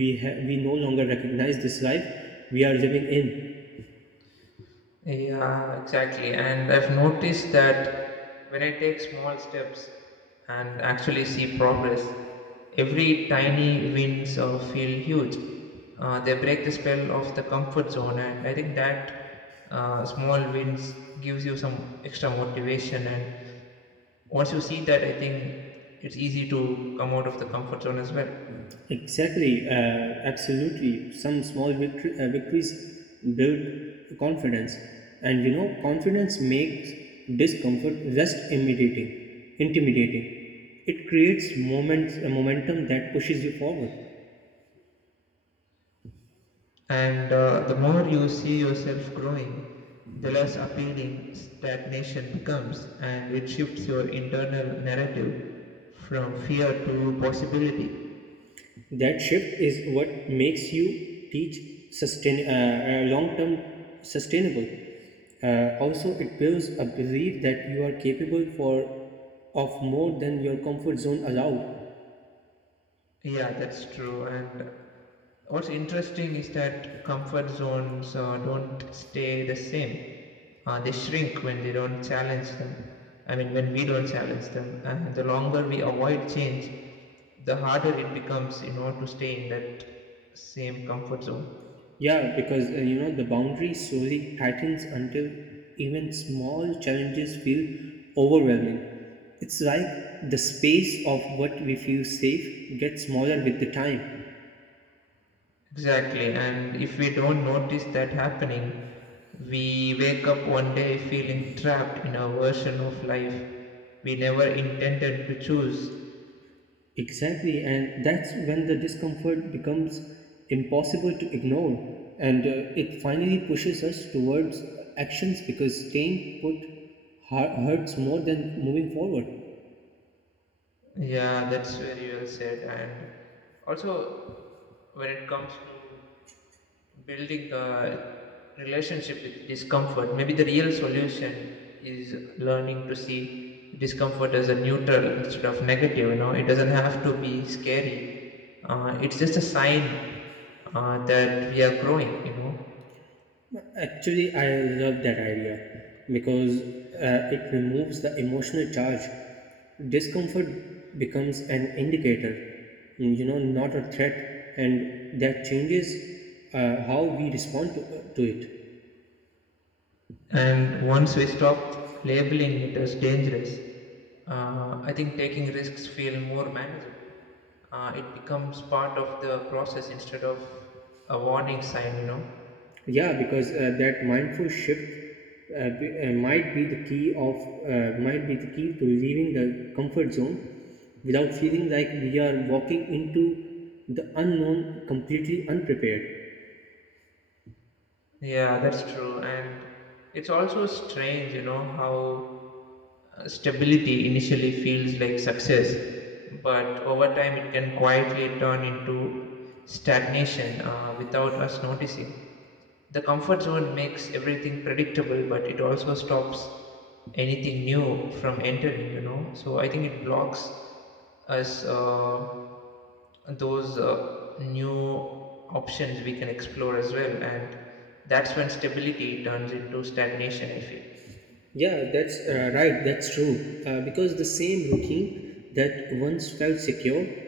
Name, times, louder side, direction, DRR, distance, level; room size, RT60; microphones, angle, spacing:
voice 1, 0.0-3.3 28.5-32.7 33.2-33.6 34.2-34.8 35.2-36.9 37.3-39.1 39.6-40.2 40.9-43.9 50.1-50.3 58.9-61.0 61.3-61.6 61.9-63.6 64.0-64.7 65.4-68.9 69.5-71.6 92.0-95.4 95.8-97.7 98.2-98.8 99.5-99.9 100.2-104.0 109.4-109.5 111.4-111.5 117.0-119.9 120.5-121.8 122.2-124.6 125.0-126.6 127.2-129.2 153.5-155.6 156.1-159.1 159.8-160.6 160.9-162.4 163.0-164.1 164.6-166.0 166.5-168.3 182.9-184.8 185.5-190.4 191.0-193.4 193.9-196.0 231.5-235.1 235.5-237.1, right 2 dB, 35° right, 6 dB, 0.4 m, -26 dB
voice 2, 5.0-7.8 8.5-9.9 10.5-12.1 12.7-15.3 16.0-19.0 19.7-23.3 24.3-25.5 26.0-28.3 46.9-49.6 50.1-55.3 56.0-57.9 73.2-74.6 75.5-76.7 77.0-80.0 80.7-82.7 83.3-86.6 87.4-89.6 90.4-91.5 105.7-108.7 109.3-113.4 114.0-115.9 130.9-133.1 133.7-134.1 134.9-136.0 137.1-138.0 138.6-141.5 141.8-143.3 143.7-148.0 148.6-150.0 150.6-152.6 170.3-171.6 172.0-173.6 174.3-177.1 177.7-180.4 181.1-182.2 198.2-199.6 200.1-202.2 203.2-205.8 206.3-209.1 209.7-212.1 212.9-216.5 217.1-220.5 221.3-222.3 223.2-224.1 224.4-225.0 225.5-227.5 228.0-230.8 234.7-234.8, left 3 dB, 85° left, 5 dB, 1.0 m, -26 dB
20.5 x 12.0 x 2.2 m, 2.2 s
head